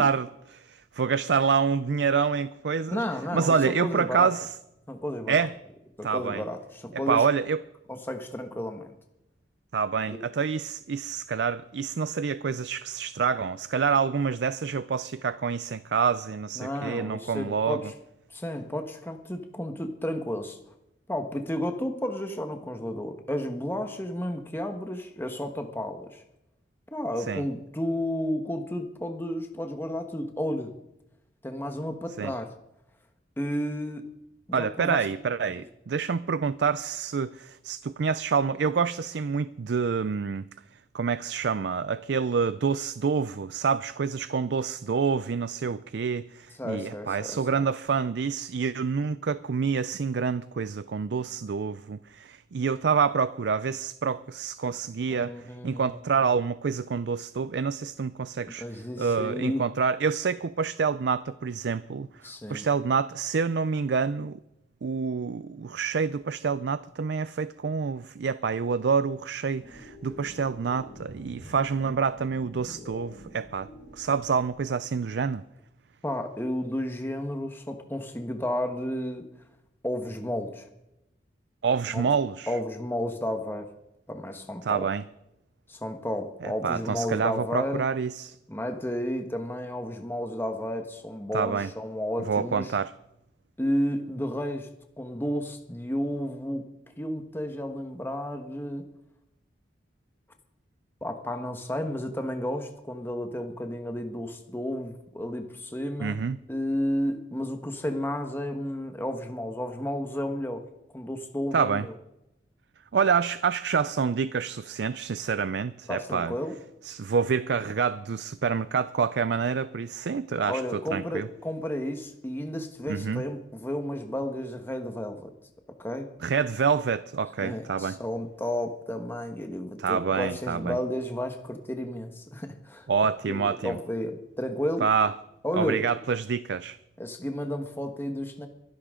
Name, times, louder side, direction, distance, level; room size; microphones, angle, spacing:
voice 1, 0.0-3.0 3.3-4.5 5.3-5.5 6.0-6.4 7.1-7.6 9.7-17.8 27.3-27.4 32.2-32.3 34.5-40.5 40.9-55.4 55.6-58.6 59.0-62.1 62.5-64.4 64.8-75.4 81.6-82.5 84.7-85.0 86.4-88.4 91.3-91.7 92.3-92.9 106.0-106.4 111.5-111.8 112.9-116.3 116.8-120.6 120.9-121.3 122.9-123.2 126.2-128.0 129.8-130.8 132.9-133.8 134.8-135.1 135.5-136.8, right 6 dB, 70° right, 0.4 m, -27 dB
voice 2, 2.9-4.3 4.9-5.3 6.0-7.3 7.9-8.9 10.1-10.2 16.6-17.9 18.3-20.6 21.1-26.2 26.9-30.7 31.4-32.5 33.4-34.0 34.5-35.0 35.5-35.6 46.6-47.7 55.1-55.9 58.6-59.6 62.2-62.7 76.0-79.2 79.8-80.7 81.9-82.2 82.5-83.7 84.1-84.9 85.7-87.8 88.5-92.7 93.6-94.7 95.0-96.6 97.0-98.8 101.0-106.2 106.5-110.6 110.9-111.9 115.9-116.6 120.4-125.3 125.8-126.1 127.4-132.9 133.3-134.9 135.4-135.8 137.0-138.5, equal, 10° left, 1.3 m, -32 dB
sound 1, 69.6-74.7, left 1 dB, 35° left, 5.5 m, -47 dB
23.0 x 11.5 x 3.7 m
head